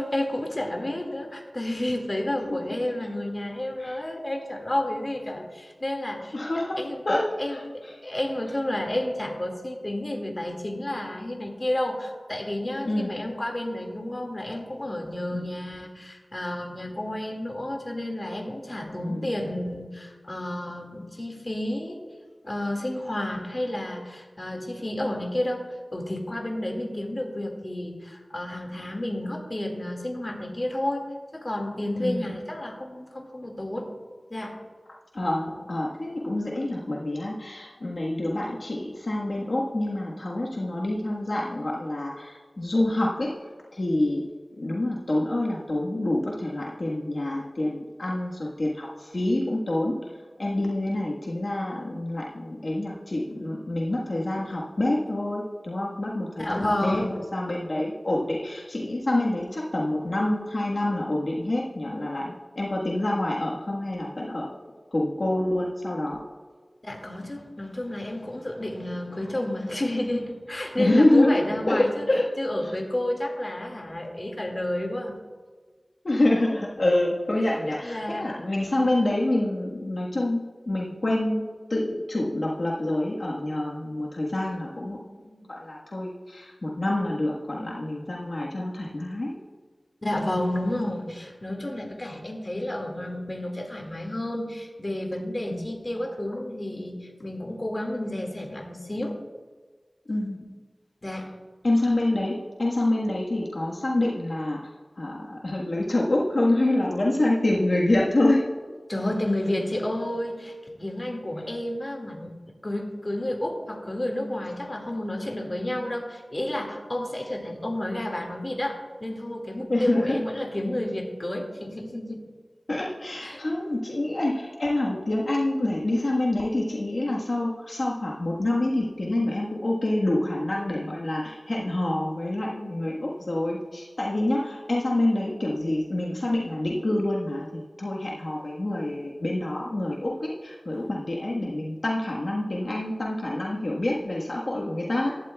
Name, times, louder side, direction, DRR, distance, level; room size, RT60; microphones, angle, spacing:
voice 1, 0.0-6.4 6.8-7.0 7.4-22.0 22.4-25.6 25.9-33.9 34.3-34.6 35.5-35.6 56.4-57.1 66.8-72.1 72.4-75.1 77.8-78.3 90.0-99.2 101.0-101.3 108.9-112.3 112.6-122.2 123.2-123.4, left 1 dB, 35° left, 1 dB, 2.0 m, -31 dB
voice 2, 6.3-6.8 7.0-7.9 12.8-13.1 15.3-15.5 18.9-19.3 32.0-32.3 35.1-43.3 43.7-44.2 44.6-50.1 50.4-64.6 64.9-66.2 70.8-71.4 71.7-72.3 72.6-72.7 76.0-81.4 81.7-89.4 95.5-95.6 100.1-100.4 101.6-108.4 119.7-120.2 122.7-145.2, left 1 dB, 65° left, -4 dB, 1.4 m, -27 dB
16.0 x 12.0 x 2.3 m, 1.4 s
wide cardioid pair, 60°, 0 cm